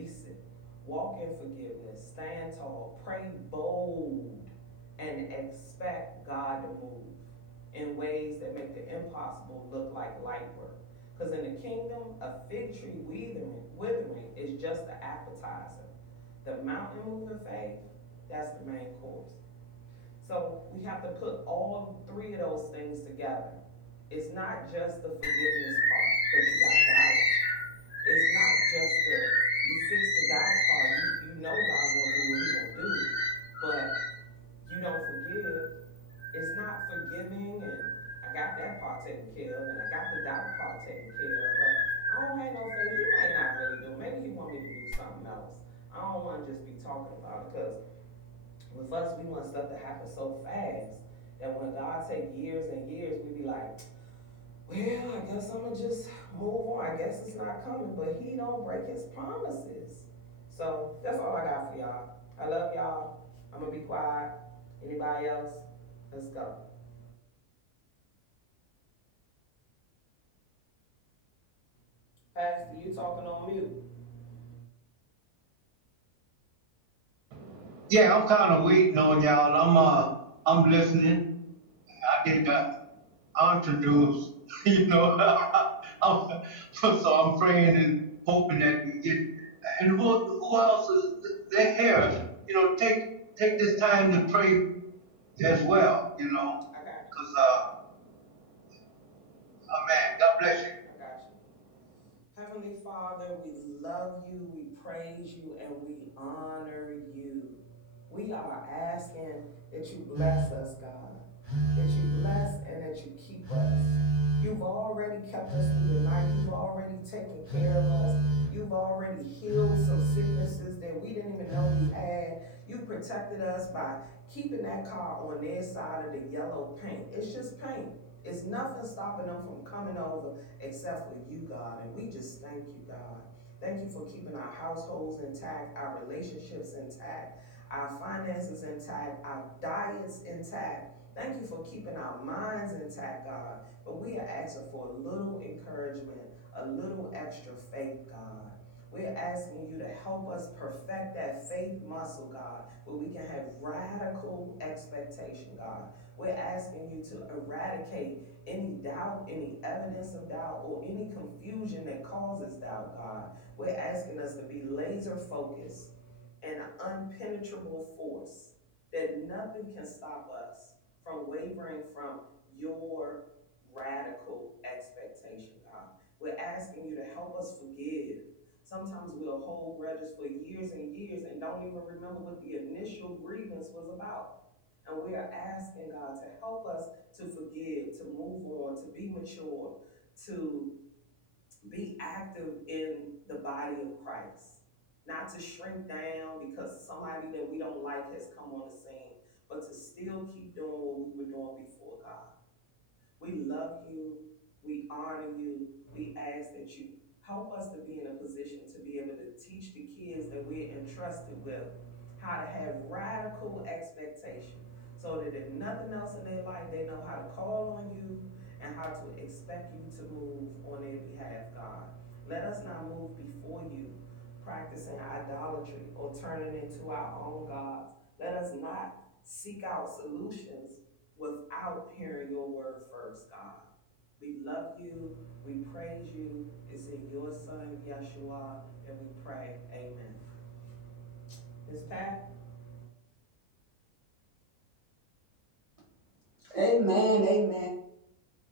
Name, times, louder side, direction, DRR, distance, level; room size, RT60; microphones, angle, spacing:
voice 1, 0.0-67.1 72.3-74.6 96.7-97.0 101.0-101.2 102.4-168.4 168.9-170.5 171.0-172.2 172.5-173.2 173.6-175.9 176.2-178.2 178.7-184.3 184.8-186.8 187.1-189.7 190.2-190.7 191.6-194.3 195.0-199.1 199.5-202.3 203.2-204.2 204.6-206.9 207.2-227.8 228.2-228.9 229.3-230.7 231.2-233.6 234.2-242.9, equal, 65° left, -2 dB, 1.4 m, -39 dB
Bird, 25.2-34.1 34.7-35.7 36.2-37.2 37.6-39.0 39.5-43.8 44.5-44.9, left 2 dB, 80° left, 1.3 m, -29 dB
voice 2, 77.3-80.1 80.4-81.2 81.9-82.7 83.3-88.0 88.3-92.9 93.4-94.6 95.4-96.6 97.1-98.1 98.6-98.8 99.5-100.9, right 3 dB, 85° right, 1 dB, 1.1 m, -24 dB
Telephone, 110.1-110.7 111.4-112.7 113.4-114.7 115.5-116.7 117.5-118.6 119.5-120.7 121.5-122.0, right 2 dB, 20° right, 0.9 m, -28 dB
voice 3, 246.5-247.7, right 1 dB, 65° right, -6 dB, 0.3 m, -25 dB
3.0 x 2.6 x 2.2 m, 0.74 s
omnidirectional pair, 1.6 m